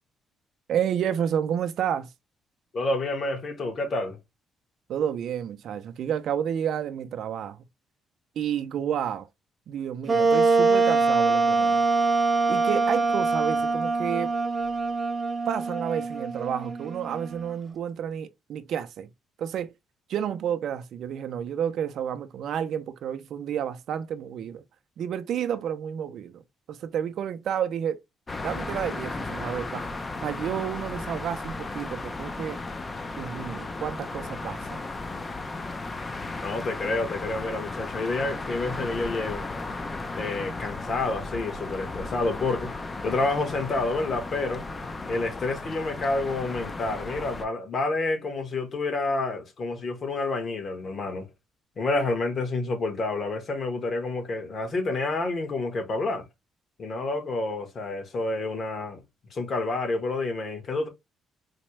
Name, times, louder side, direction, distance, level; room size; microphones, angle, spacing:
voice 1, 0.7-2.1 4.9-7.6 8.4-9.3 9.7-11.9 12.5-14.3 15.5-19.1 19.4-19.7 20.1-24.6 25.0-26.4 26.7-28.0 28.4-29.9 30.2-32.6 33.2-34.8, right 9 dB, 65° right, 0.4 m, -30 dB
voice 2, 2.7-4.2 36.4-39.5 40.2-42.7 43.0-44.6 45.1-51.3 51.8-56.2 56.8-59.0 59.3-60.9, left 2 dB, 40° left, 1.2 m, -29 dB
Wind instrument woodwind instrument, 10.1-17.5, right 4 dB, 20° right, 0.6 m, -24 dB
sound 1, 28.3-47.4, left 3 dB, 25° left, 0.4 m, -35 dB
4.2 x 2.2 x 3.0 m
cardioid pair, 130°, 0 cm